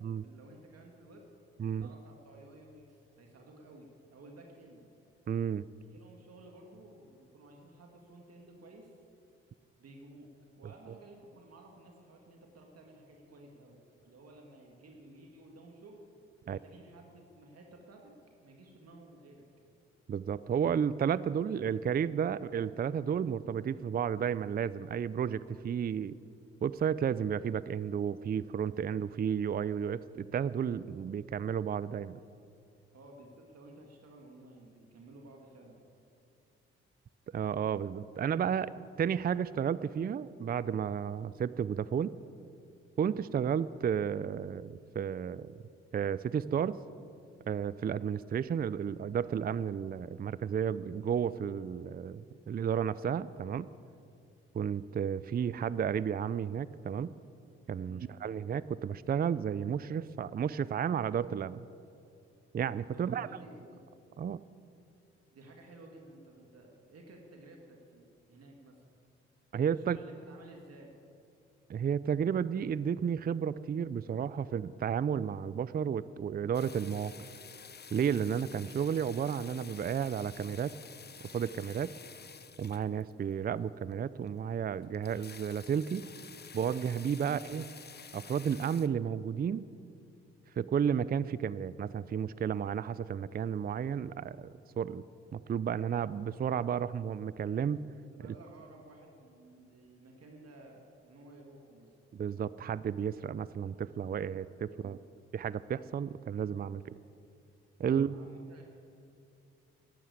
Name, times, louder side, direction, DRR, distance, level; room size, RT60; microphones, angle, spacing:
voice 1, 0.2-1.3 1.8-4.9 5.9-9.0 9.8-10.3 10.6-16.0 16.4-19.5 32.9-35.8 57.9-58.1 62.9-63.8 65.3-68.8 69.7-70.9 98.1-102.0 104.7-105.0 107.8-108.6, right 2 dB, 55° right, 1 dB, 2.3 m, -54 dB
voice 2, 5.3-5.6 16.5-16.6 20.1-26.1 26.6-32.2 37.3-42.1 43.0-45.5 45.9-46.8 47.5-53.7 54.5-57.1 57.7-61.6 62.5-63.3 64.2-64.4 69.5-70.0 71.7-77.1 77.9-80.7 81.2-81.9 82.6-86.1 86.5-87.6 88.1-89.7 90.6-95.0 95.3-97.8 98.2-98.3 102.1-105.0 105.3-106.8 107.8-108.2, right 8 dB, 30° right, 17 dB, 0.5 m, -32 dB
sound 1, 76.5-83.3 83.9-84.0 84.3-84.4 84.6-84.7 84.8-88.9, left 6 dB, 35° left, 0.9 m, -50 dB
12.0 x 12.0 x 8.5 m, 2.5 s
supercardioid pair, 50°, 29 cm